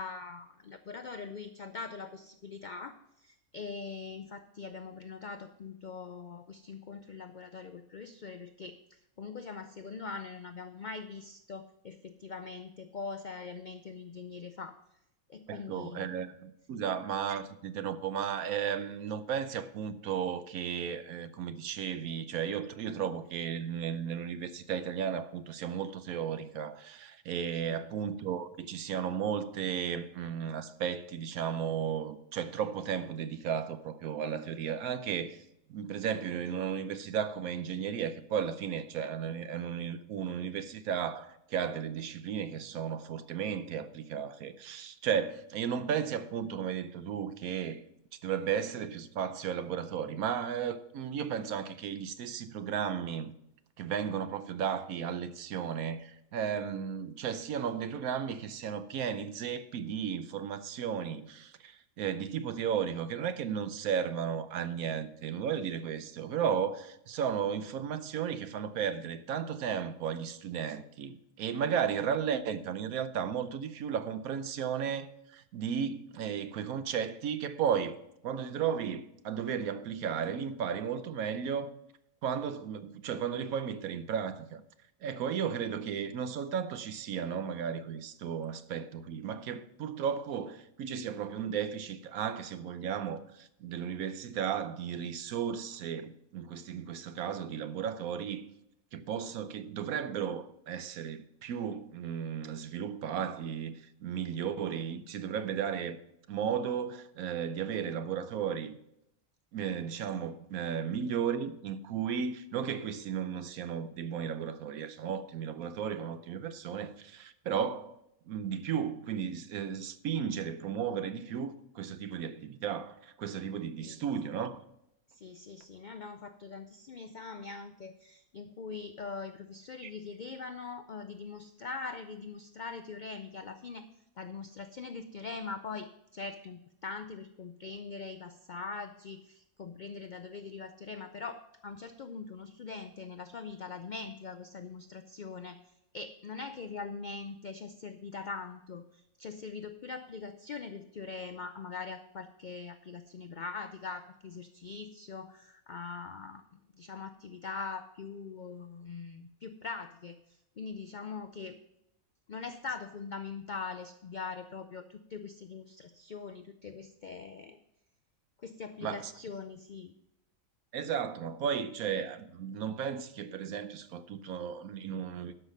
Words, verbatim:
al laboratorio lui ci ha dato la possibilità e infatti abbiamo prenotato appunto questo incontro in laboratorio col professore, perché comunque siamo al secondo anno e non abbiamo mai visto effettivamente cosa realmente un ingegnere fa. E Ecco, quindi eh, scusa, ma se ti interrompo, ma ehm, non pensi appunto che, eh, come dicevi, cioè io, io trovo che nel- nell'università italiana appunto sia molto teorica e appunto che ci siano molte mh, aspetti, diciamo, cioè troppo tempo dedicato proprio alla teoria, anche mh, per esempio in un'università come ingegneria, che poi alla fine cioè, è una- è un'uni- un'università che ha delle discipline che sono fortemente applicate. Cioè, io non pensi appunto, come hai detto tu, che ci dovrebbe essere più spazio ai laboratori, ma eh, io penso anche che gli stessi programmi che vengono proprio dati a lezione, ehm, cioè siano dei programmi che siano pieni zeppi di informazioni eh, di tipo teorico, che non è che non servano a niente, non voglio dire questo, però sono informazioni che fanno perdere tanto tempo agli studenti e magari rallentano in realtà molto di più la comprensione di eh, quei concetti che poi quando ti trovi a doverli applicare li impari molto meglio quando, cioè, quando li puoi mettere in pratica. Ecco, io credo che non soltanto ci sia, no, magari questo aspetto qui, ma che purtroppo qui ci sia proprio un deficit, anche se vogliamo, dell'università di risorse, in questi- in questo caso di laboratori che possono, che dovrebbero essere più mh, sviluppati, migliori. Si dovrebbe dare modo eh, di avere laboratori eh, diciamo, eh, migliori in cui, non che questi non, non siano dei buoni laboratori, eh, sono ottimi laboratori con ottime persone, però mh, di più, quindi eh, spingere, promuovere di più questo tipo di attività, questo tipo di, di sì. studio, no? Sì, sì, sì, noi abbiamo fatto tantissimi esami anche in cui eh, i professori richiedevano eh, di dimostrare, ridimostrare teoremi, che alla fine la dimostrazione del teorema poi certo è importante per comprendere i passaggi, comprendere da dove deriva il teorema, però a un certo punto uno studente nella sua vita la dimentica questa dimostrazione e non è che realmente ci è servita tanto. Ci è servito più l'applicazione del teorema, magari a qualche applicazione pratica, a qualche esercizio, a diciamo attività più, mm, più pratiche. Quindi diciamo che non è stato fondamentale studiare proprio tutte queste dimostrazioni, tutte queste, queste Ma applicazioni, sì. esatto, ma poi cioè, non pensi che per esempio, soprattutto in un-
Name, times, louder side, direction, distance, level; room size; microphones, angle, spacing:
voice 1, 0.0-14.8 15.3-16.1 16.7-16.9 27.7-27.8 123.8-124.0 125.1-133.9 134.2-145.6 145.9-156.4 156.7-161.6 162.3-167.6 168.4-169.9, left 4 dB, 85° left, 0.4 m, -42 dB
voice 2, 15.5-35.4 35.7-47.8 48.2-53.3 53.8-78.0 78.2-81.7 82.2-84.6 85.0-98.4 98.9-106.0 106.3-108.8 109.5-117.9 118.3-124.6 168.8-169.1 170.7-175.3, right 8 dB, 90° right, 1.2 m, -34 dB
12.0 x 6.0 x 5.3 m
omnidirectional pair, 1.5 m